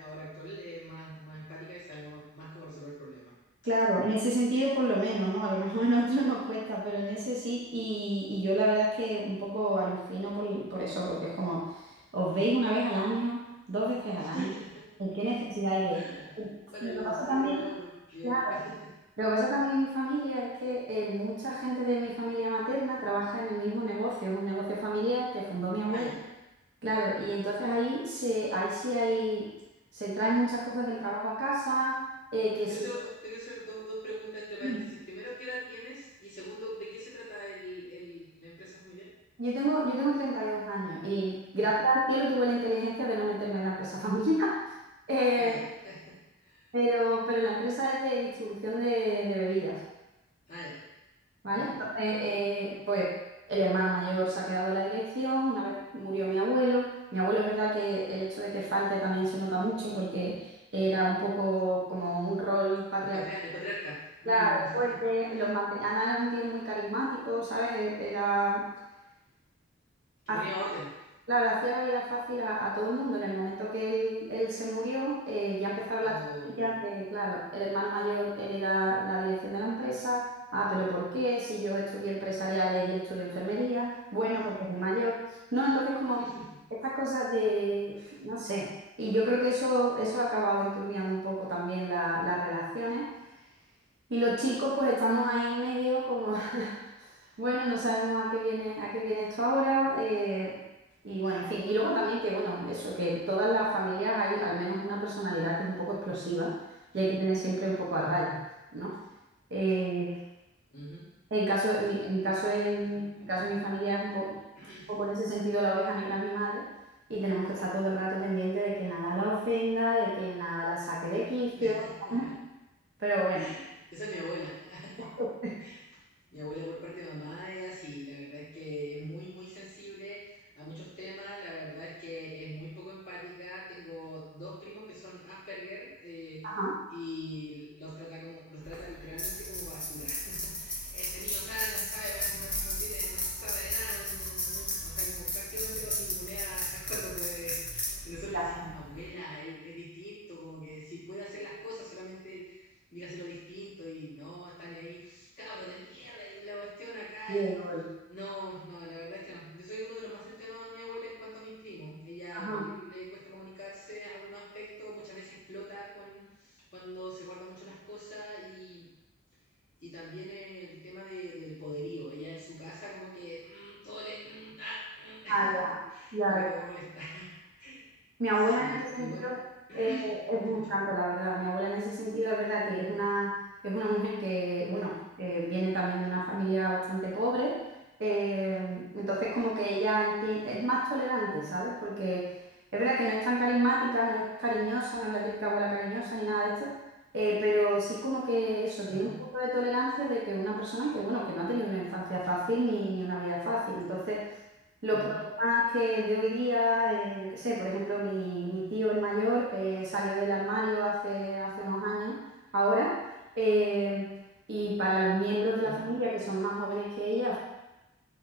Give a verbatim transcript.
actual eh, más, más empática y sabemos más cómo resolver problemas. Claro, en ese sentido por lo menos, ¿no? A lo mejor en otros nos cuesta, pero en ese sí. Y, y yo la verdad es que un poco alucino por, por eso, porque es como, os veis una vez al año, dos veces al año. ¿En qué necesidad hay de eso? Con Lo el que pasa también, deseo, porque... claro, lo que pasa también en mi familia es que eh, mucha gente de mi familia materna trabaja en el mismo negocio, es un negocio familiar que fundó mi Ah, abuela. ya. Claro, y entonces ahí, se, ahí sí hay, se traen muchas cosas del trabajo a casa, eh, que Yo sí. tengo, te quiero hacer dos, dos preguntas entre paréntesis. Primero, ¿qué edad tienes? Y segundo, ¿de qué se trata el, el- la empresa familiar? Yo tengo, yo tengo treinta y dos años y gracias al cielo tuve la inteligencia de no meterme en la empresa familiar. Ah, ya. Eh, pero, pero la empresa es de distribución de, de bebidas, Ah, ya. ¿vale? Entonces, eh, pues el hermano mayor se ha quedado en la dirección, una vez murió mi abuelo. Mi abuelo es verdad que el hecho de que falte también se nota mucho porque era un poco como un rol El patriarcal. patriarca, el patriarca. Mm. Claro, fuerte, los mate- Ana era un tío muy carismático, ¿sabes? Era, Que ponía orden. claro, hacía la vida fácil a, a todo el mundo. En el momento que él, él se murió, eh, ya empezaron las Oh, críticas de, claro, el hermano mayor hereda la dirección de la empresa. Ah, pero ¿por qué? Si yo estudié empresariales y él estudió enfermería. Bueno, porque es el mayor. No, entonces como estas cosas de, no sé. Y yo creo que eso, eso ha acabado enturbiando un poco también la- las relaciones. Y los chicos pues estamos ahí en medio como, bueno, no sabemos a qué viene, a qué viene esto ahora. eh, y bueno, en fin. Y luego también que, bueno, eso, que todas las familias hay al menos una personalidad que es un poco explosiva y hay que tener siempre un poco a raya, ¿no? Eh, ujú. en caso, en, en caso, en, en caso de mi familia es un poco, un poco en ese sentido la oveja negra es mi madre y tenemos que estar todo el rato pendiente de que nada la ofenda, de que nada la saque de quicio, ¿no? Pero bueno. Esa es mi abuela. Mi abuela por parte de mamá es así, la verdad es que es muy, muy sensible a muchos temas, la verdad es que es muy poco empática. Tengo dos primos que son Asperger eh, Ajá. y los trata, como, los trata literalmente como basura. Este niño tal, no sabe, no, no tiene, no sabe de nada, no, no- no- o sea, como prácticamente lo ningunea cuando puede. Y nosotros le decimos, Claro. abuela, es, es distinto, como que si puede hacer las cosas solamente dígaselo distinto y no, están ahí, cabros de mierda, y la cuestión acá y Bien. no, no, la verdad es que no. Yo soy uno de los más entrenados de mi abuela en cuanto a mis primos. Ella Ajá. igual le cuesta comunicarse en algunos aspectos, muchas veces explota con, cuando se guardan mucho las cosas y, y también el tema de- del poderío. Ella en su casa como que mm, todo le... mm, ah, Ah, mm, ya. como que todo Ya. molesta. Mi abuela en Sí, ese igual. sentido eh, es un encanto, la verdad. Mi abuela en ese sentido es verdad que es una, es una mujer que, bueno, eh, viene también de una familia bastante pobre. eh, entonces como que ella enti- es más tolerante, ¿sabes? Porque es verdad que no es tan carismática, no es cariñosa, no es la típica abuela cariñosa ni nada de esto. eh, pero sí como que eso, tiene un Ujú. poco de tolerancia de que una persona que, bueno, que no ha tenido una infancia fácil ni, ni una vida fácil. Entonces los Ujú. problemas que de hoy día, eh, yo qué sé, por ejemplo, mi, mi tío el mayor eh, salió del armario hace, hace unos años, ahora, eh, y para los miembros de la Ujú. familia que son más jóvenes que ella,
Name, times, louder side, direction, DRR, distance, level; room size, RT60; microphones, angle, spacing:
voice 1, 0.0-3.3 14.3-14.8 15.3-15.4 15.9-18.9 25.9-26.2 32.7-39.1 41.5-41.8 45.3-46.2 46.4-46.7 50.5-50.8 51.5-51.8 63.0-65.0 65.3-65.4 70.3-70.9 76.0-76.8 86.2-86.6 110.7-111.1 112.8-113.0 114.5-114.9 121.6-122.3 123.3-125.2 125.6-125.8 126.3-136.5 136.9-152.6 152.9-157.6 158.1-168.9 169.8-175.6 175.9-177.3 177.6-177.8 178.5-179.3 179.7-180.7 198.9-199.3 204.9-205.3 215.6-215.9, equal, 40° left, -11 dB, 1.3 m, -42 dB
voice 2, 3.6-13.4 13.7-14.5 15.0-16.0 16.4-16.5 16.8-17.6 18.2-18.6 19.2-26.1 26.8-29.5 29.9-32.0 32.3-32.7 34.6-34.8 39.4-44.6 45.1-45.5 46.7-49.8 51.4-53.1 53.5-60.4 60.7-63.2 64.3-68.6 70.3-70.4 71.3-76.2 76.6-85.2 85.5-86.3 86.8-88.7 89.0-93.1 94.1-96.8 97.4-100.6 101.0-106.5 106.9-108.4 108.7-109.0 109.5-110.2 111.3-114.4 114.9-116.7 117.1-122.3 123.0-123.5 125.0-125.6 136.4-136.7 148.3-148.7 157.3-157.8 162.3-162.7 175.3-175.8 176.1-176.6 178.2-179.4 179.7-183.4 183.6-187.6 188.0-192.3 192.7-196.7 197.1-204.3 204.8-212.2 212.5-213.0 213.3-214.1 214.5-217.4, right 1 dB, 60° right, -5 dB, 0.6 m, -30 dB
sound 1, 138.6-149.1, left 1 dB, 5° left, 0.3 m, -35 dB
3.1 x 2.8 x 2.4 m, 0.96 s
head